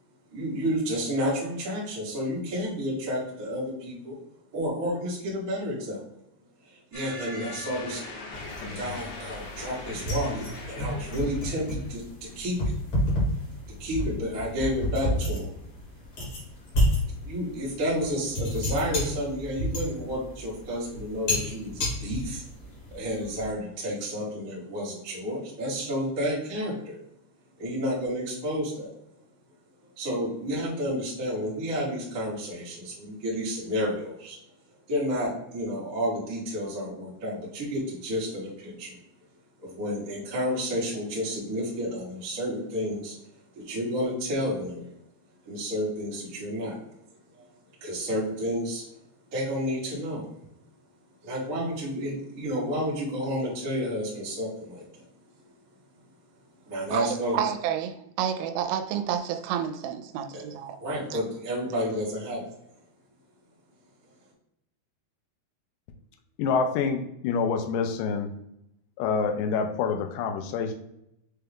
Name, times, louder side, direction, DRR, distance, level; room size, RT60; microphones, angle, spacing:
voice 1, 0.3-4.2 4.5-6.0 6.6-8.0 8.7-12.7 13.8-15.5 17.2-22.4 22.9-27.0 27.6-28.9 30.0-34.4 34.9-39.0 39.6-43.1 43.5-44.9 45.4-46.8 47.3-47.4 47.8-48.8 49.3-50.2 51.2-55.0 56.6-57.4 60.3-60.4 60.8-62.4, equal, 60° right, -6 dB, 0.8 m, -31 dB
sound 1, 6.9-12.0, left 2 dB, 75° left, 3.0 m, -40 dB
sound 2, 8.3-23.5, left 1 dB, 55° left, 1.6 m, -31 dB
voice 2, 56.9-60.8 61.1-61.2, right 9 dB, 85° right, 7 dB, 2.6 m, -30 dB
voice 3, 66.4-68.3 69.0-70.8, left 5 dB, 90° left, 4 dB, 2.7 m, -27 dB
6.5 x 2.3 x 3.4 m, 0.78 s
omnidirectional pair, 4.7 m